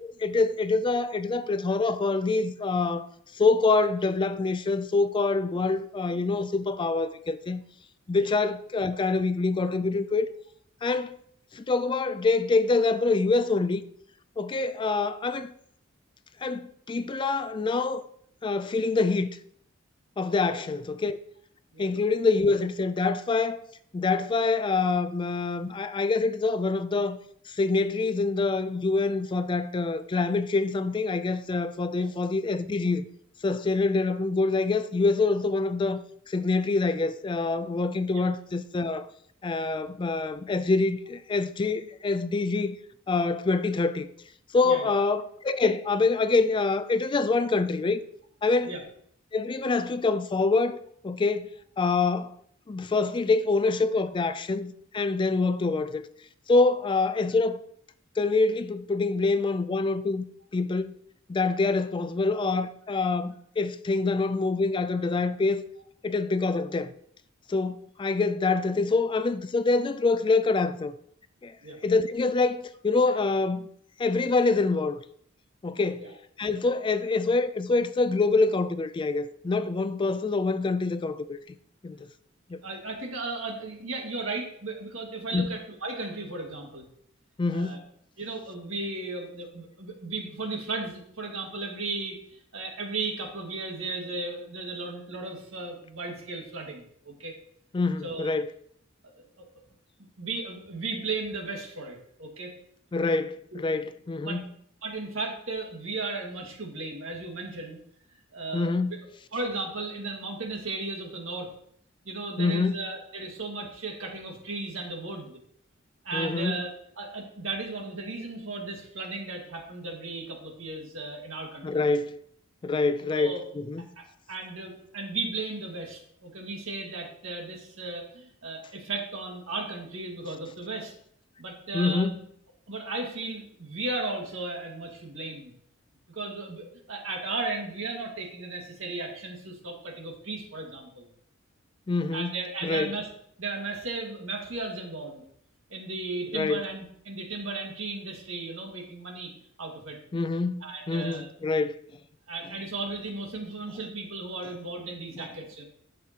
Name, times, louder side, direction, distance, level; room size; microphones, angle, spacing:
voice 1, 0.0-3.1 3.3-7.6 8.1-10.3 10.8-11.2 11.5-13.8 14.4-15.5 16.4-18.1 18.4-19.3 20.2-21.2 21.8-23.6 23.9-27.2 27.5-33.1 33.4-36.0 36.3-39.1 39.4-42.8 43.1-44.1 44.5-48.0 48.4-48.7 49.3-50.8 51.0-51.5 51.8-52.3 52.7-56.1 56.5-57.6 58.2-60.2 60.5-60.9 61.3-65.6 66.0-66.9 67.5-70.9 71.4-71.5 71.8-73.7 74.0-75.0 75.6-76.1 76.4-81.4 81.8-82.0 82.5-82.6 85.3-85.6 87.4-87.8 97.7-98.5 102.9-104.4 108.5-109.0 112.4-112.8 116.1-116.6 121.6-122.2 122.6-123.9 131.7-132.1 141.9-142.3 142.6-142.9 146.3-146.6 150.1-151.8, left 3 dB, 25° left, 0.3 m, -25 dB
voice 2, 82.6-86.9 87.5-87.8 88.2-97.3 98.0-98.3 99.4-99.5 100.2-102.5 104.2-104.4 104.8-107.8 108.3-108.7 109.3-111.5 112.1-115.4 116.0-116.7 117.0-121.8 123.1-123.4 124.0-130.9 131.4-132.1 132.7-135.5 136.1-141.1 142.1-143.1 143.4-145.2 145.7-149.3 149.6-150.0 150.6-151.3 152.3-155.6, right 3 dB, 85° right, 1.8 m, -35 dB
10.5 x 6.4 x 2.8 m
head